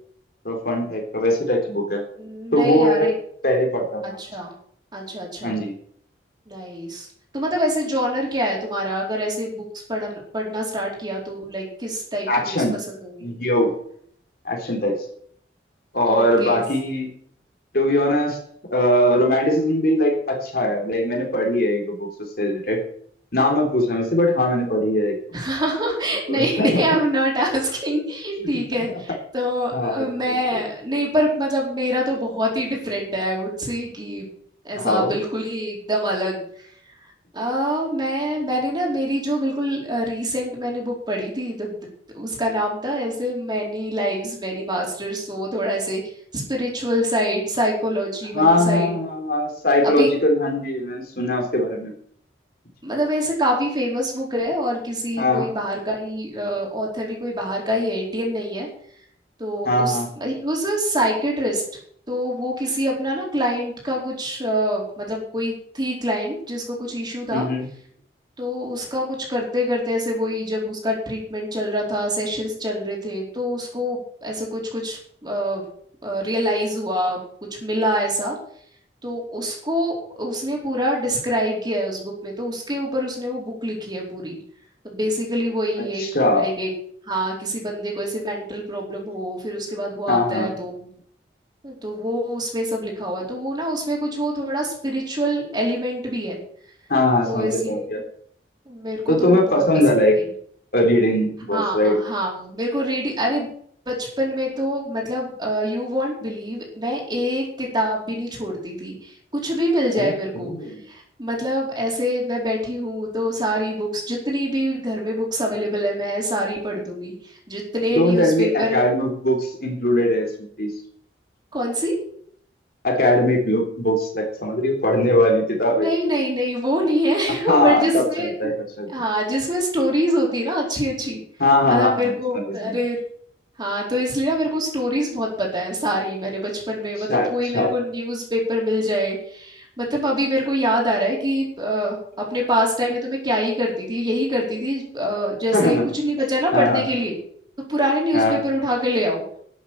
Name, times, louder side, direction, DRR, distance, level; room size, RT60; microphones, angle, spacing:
voice 1, 0.4-2.0 2.5-3.1 3.4-4.2 5.4-5.7 12.3-12.8 13.2-13.7 14.5-15.0 15.9-17.1 17.7-18.4 18.7-22.1 22.4-22.8 23.3-25.2 26.3-26.8 29.7-30.4 34.8-35.1 48.3-51.9 55.2-55.4 59.6-60.1 67.3-67.7 85.8-86.4 90.1-90.5 96.9-98.0 99.1-100.1 100.7-102.0 110.0-110.8 117.9-120.3 120.6-120.7 122.8-125.9 127.5-128.9 131.4-132.8 137.1-137.7 145.5-145.9 146.5-146.9 148.1-148.4, left 1 dB, 60° left, 2 dB, 3.7 m, -20 dB
voice 2, 2.2-3.1 4.0-4.5 4.9-5.6 6.5-7.1 7.3-13.3 16.1-16.6 25.3-34.3 34.6-36.4 37.3-41.9 42.1-46.0 46.3-48.9 49.8-50.1 52.8-58.7 59.4-61.6 62.1-67.5 68.4-75.7 76.0-77.2 77.6-78.4 79.0-84.4 84.8-86.0 86.3-86.7 87.0-90.9 91.6-96.4 97.2-98.0 98.7-99.8 100.1-100.2 101.5-103.5 103.9-110.5 110.9-118.8 121.5-121.9 125.8-128.5 128.9-131.2 131.7-133.0 133.6-147.2 147.7-149.2, equal, 25° right, -1 dB, 4.6 m, -25 dB
12.5 x 8.1 x 8.1 m, 0.62 s
head